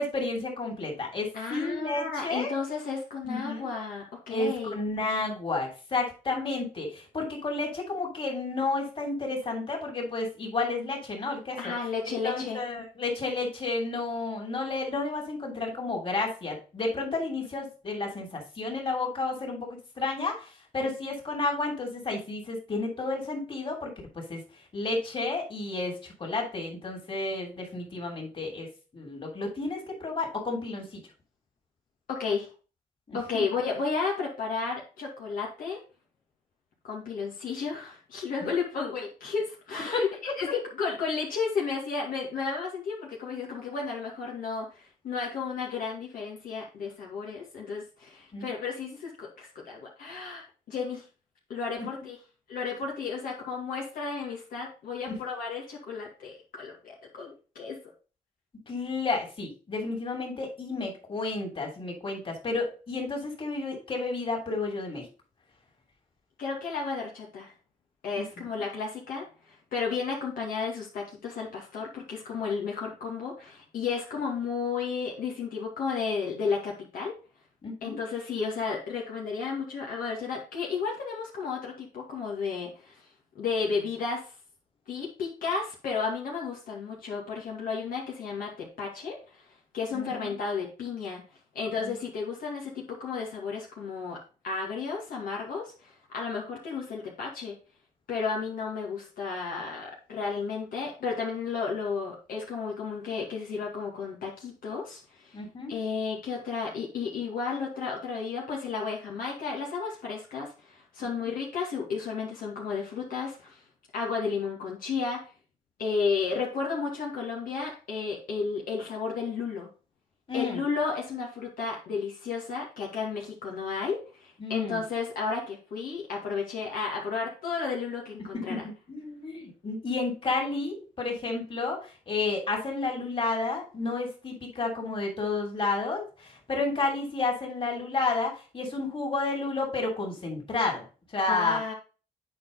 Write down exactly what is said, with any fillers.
experiencia completa, es sin Ah, leche. entonces es con Ujú. agua, Es okey. con agua, exactamente, porque con leche como que no está interesante, porque, pues, igual es leche, ¿no?, el queso. Ajá, leche, leche. Entonces, leche, leche, no no le no le vas a encontrar como gracia. De pronto, al inicio, s la sensación en la boca va a ser un poco extraña, pero si es con agua, entonces ahí sí dices, tiene todo el sentido, porque, pues, es leche y es chocolate. Entonces, definitivamente es lo lo tienes que probar, o con piloncillo. Okey, okey, Ujú. voy a voy a preparar chocolate con piloncillo y luego le pongo el queso. Es que con con leche se me hacía me me daba más sentido, porque como dices, como que, bueno, a lo mejor no no hay como una gran diferencia de sabores, entonces, pero Mm. pero si dices co que es con agua. Jenny, lo haré por ti, lo haré por ti, o sea, como muestra de mi amistad, voy a probar el chocolate colombiano con queso. Cla sí, definitivamente, y me cuentas, y me cuentas, pero, ¿y entonces qué bebe qué bebida pruebo yo de México? Creo que el agua de horchata es Ujú. como la clásica, pero viene acompañada de sus taquitos al pastor, porque es como el mejor combo, y es como muy distintivo como de de la capital. Ujú. Entonces sí, o sea, recomendaría mucho agua de horchata, que igual tenemos como otro tipo como de de bebidas típicas, pero a mí no me gustan mucho. Por ejemplo, hay una que se llama tepache, que es un Ujú. fermentado de piña. Entonces, si te gustan ese tipo como de sabores como agrios, amargos, a lo mejor te gusta el tepache, pero a mí no me gusta realmente, pero también lo lo es como muy común que que se sirva como con taquitos. Ujú. Eh, ¿qué otra? I i igual otra otra bebida, pues, el agua de Jamaica. Las aguas frescas son muy ricas, u usualmente son como de frutas, agua de limón con chía. Eh, recuerdo mucho en Colombia, eh, el el sabor del lulo. El Mm. lulo es una fruta deliciosa que acá en México no hay. Mm. Entonces, ahora que fui, aproveché a a probar todo lo del lulo que encontrara. Y en Cali, por ejemplo, eh, hacen la lulada, no es típica como de todos lados, pero en Cali sí hacen la lulada, y es un jugo de lulo, pero concentrado. O sea Guau.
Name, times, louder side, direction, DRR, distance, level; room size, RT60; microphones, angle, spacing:
voice 1, 0.0-2.5 3.2-3.7 4.3-11.7 12.2-24.4 24.7-28.7 28.9-31.0 33.1-33.4 38.4-38.5 39.9-40.3 48.3-48.5 51.8-51.9 55.1-55.2 58.7-65.1 68.2-68.3 68.6-68.7 77.6-78.0 89.9-90.3 91.7-91.9 105.3-105.7 111.2-111.3 120.3-120.6 124.4-124.8 128.2-140.8 141.1-141.6, left 3 dB, 40° left, 0 dB, 3.0 m, -31 dB
voice 2, 1.3-4.8 11.6-12.6 32.1-32.5 33.1-35.8 36.8-51.0 51.5-52.2 52.5-57.8 66.4-67.5 68.0-77.1 77.8-83.0 83.3-84.3 84.9-89.4 89.7-91.2 91.5-97.6 98.1-105.4 105.7-113.6 113.9-115.2 115.8-119.7 120.3-128.7 141.3-141.7, left 5 dB, 85° left, -2 dB, 2.2 m, -33 dB
8.7 x 4.4 x 3.9 m, 0.34 s
cardioid pair, 90°, 14 cm